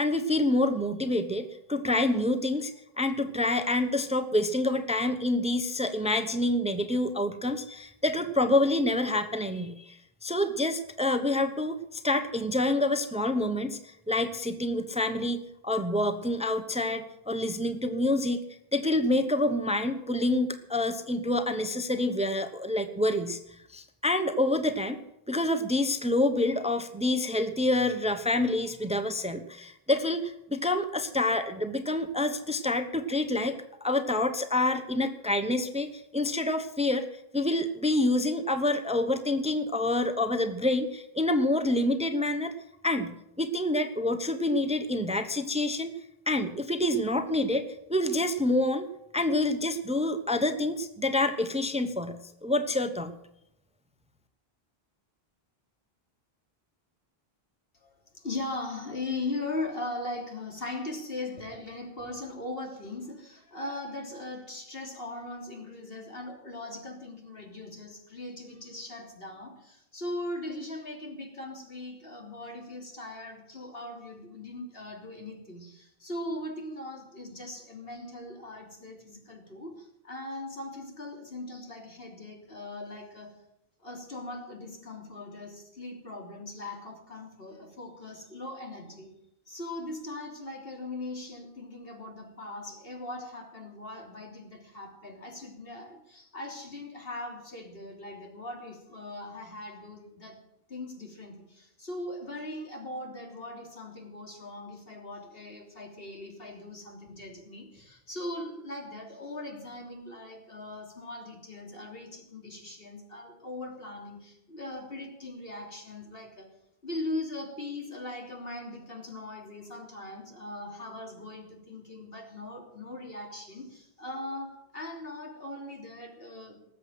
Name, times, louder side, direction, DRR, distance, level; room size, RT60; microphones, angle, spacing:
voice 1, 0.0-2.7 3.0-18.4 18.7-23.4 23.7-25.0 25.3-33.6 33.8-37.0 37.3-42.5 42.8-45.9 46.3-48.9 49.1-53.1, left 1 dB, 5° right, 9 dB, 1.0 m, -27 dB
voice 2, 57.8-83.4 83.8-89.1 89.5-100.4 100.7-116.5 116.8-126.6, left 2 dB, 65° left, 2 dB, 3.6 m, -39 dB
19.5 x 7.8 x 9.3 m, 0.81 s
omnidirectional pair, 1.0 m